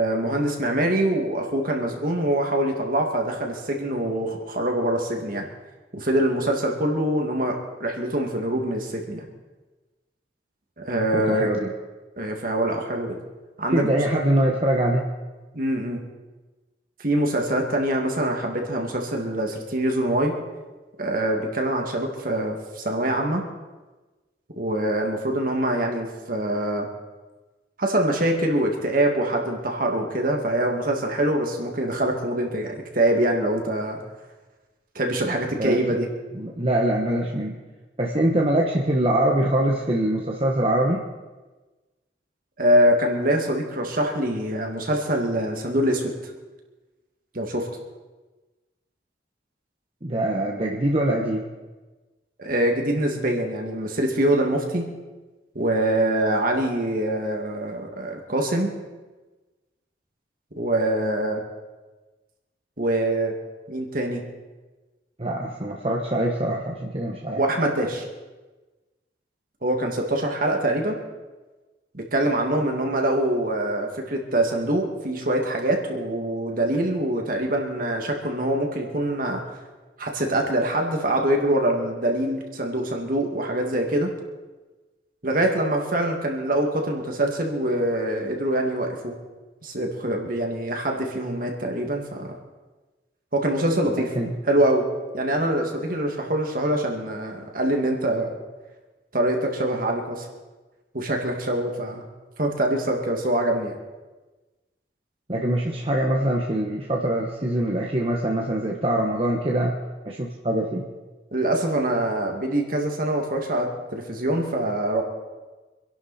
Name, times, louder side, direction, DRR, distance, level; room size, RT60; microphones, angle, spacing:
voice 1, 0.0-5.5 5.9-9.2 10.8-11.5 12.2-13.2 13.6-14.0 15.5-16.0 17.0-20.3 21.0-23.4 24.6-26.9 27.8-34.0 34.9-36.1 42.6-46.1 47.3-47.7 52.4-54.8 55.5-58.7 60.5-61.4 62.8-63.3 63.7-64.2 67.4-68.1 69.6-71.0 71.9-79.4 80.0-84.1 85.2-89.1 89.6-92.3 93.3-94.1 94.5-94.9 95.1-98.4 99.1-100.3 100.9-102.0 102.4-103.8 111.3-115.0, right 1 dB, 50° right, 2 dB, 2.4 m, -24 dB
voice 2, 11.1-11.7 13.7-15.1 35.2-35.8 36.3-37.6 38.0-41.0 50.0-51.5 65.2-67.4 93.9-94.4 105.3-109.7 110.0-110.9, right 1 dB, 30° right, -1 dB, 1.3 m, -24 dB
26.0 x 11.5 x 4.3 m, 1.2 s
head